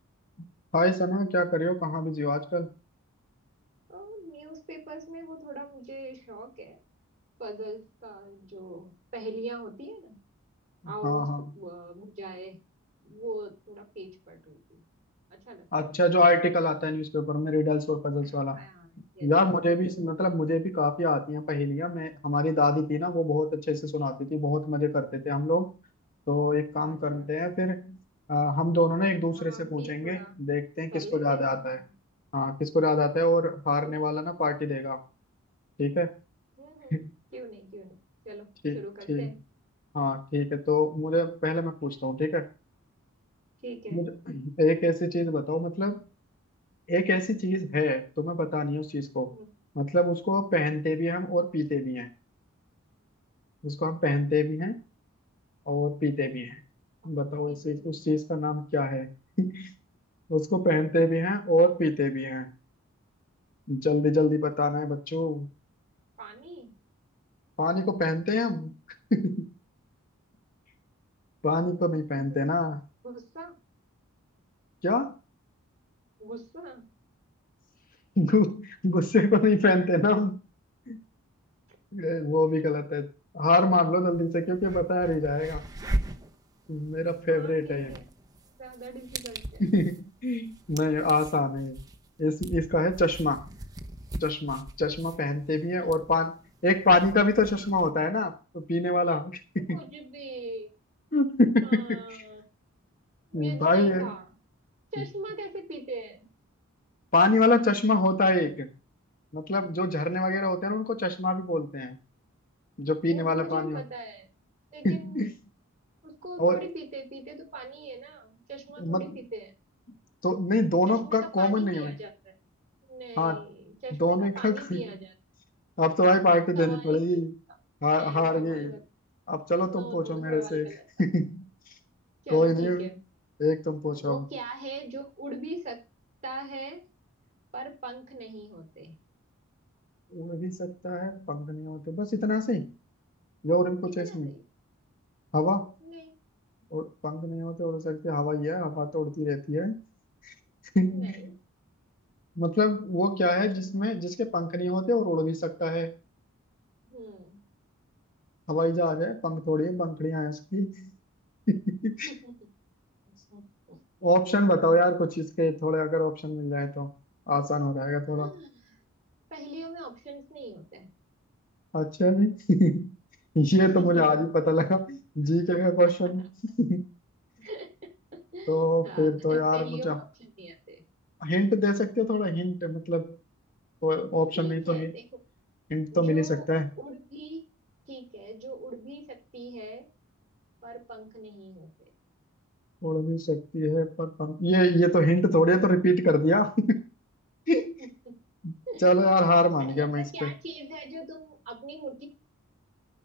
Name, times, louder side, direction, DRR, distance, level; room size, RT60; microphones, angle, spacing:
voice 1, 0.7-2.7 10.8-11.4 15.7-18.6 19.2-25.8 26.3-28.0 28.3-31.8 32.3-35.0 35.8-36.1 36.9-37.1 38.6-38.8 39.1-39.3 39.9-42.5 43.9-46.1 46.9-49.3 49.7-52.1 53.6-54.8 55.7-56.6 57.0-59.1 59.4-59.7 60.3-62.5 63.7-65.5 67.6-68.7 69.1-69.5 71.4-72.8 74.8-75.1 78.2-80.4 80.9-81.0 81.9-83.1 83.3-85.6 86.7-87.9 89.6-91.8 92.2-93.5 94.2-96.4 96.6-99.8 101.1-102.0 103.3-104.1 105.0-105.1 107.1-108.7 109.3-112.0 112.8-113.8 114.8-115.3 116.4-116.6 118.8-119.0 120.2-121.9 123.2-123.4 124.0-124.8 125.8-127.3 127.8-128.7 129.3-130.7 131.0-131.4 132.3-132.9 133.4-134.2 140.1-142.7 143.4-144.3 145.3-145.7 146.7-149.8 150.2-150.3 150.7-151.3 152.4-155.9 158.5-160.9 161.5-162.1 164.0-166.9 167.3-168.3 171.7-172.9 173.3-176.3 176.6-176.8 178.5-180.0 181.2-183.2 183.8-184.9 185.7-186.7 192.8-196.8 197.5-197.7 198.4-198.5 198.8-200.3, left 1 dB, 40° left, 8 dB, 1.2 m, -25 dB
voice 2, 3.9-6.8 7.4-10.1 10.9-12.6 13.0-14.8 15.3-15.9 18.2-19.3 19.7-19.9 26.8-27.3 29.3-30.4 30.9-31.9 33.8-33.9 36.6-37.0 37.3-38.0 38.2-38.5 38.7-39.4 43.6-44.0 49.3-49.6 57.5-58.1 66.2-66.7 71.9-72.5 73.0-73.6 76.2-76.8 87.1-88.1 88.6-89.6 95.7-95.9 99.7-100.7 101.6-102.4 103.3-104.3 104.9-106.3 113.1-114.3 114.7-115.3 116.0-119.5 120.9-122.3 122.8-125.1 126.5-127.2 128.0-128.8 129.7-130.8 132.2-133.0 133.9-135.8 136.2-136.9 137.5-139.0 144.0-144.4 145.8-146.1 150.9-151.3 156.8-157.4 162.1-162.3 163.3-163.8 168.2-168.8 169.3-170.9 173.6-174.2 175.2-175.3 177.4-177.7 178.3-180.8 184.3-185.0 185.9-186.5 186.8-187.4 187.9-189.9 190.6-191.9 197.8-198.2 198.7-198.9 199.7-202.1, right 2 dB, 35° right, 5 dB, 4.4 m, -41 dB
sound 1, 84.1-84.2 84.5-97.9, right 1 dB, 15° right, 0.8 m, -38 dB
13.5 x 5.6 x 6.7 m, 0.29 s
head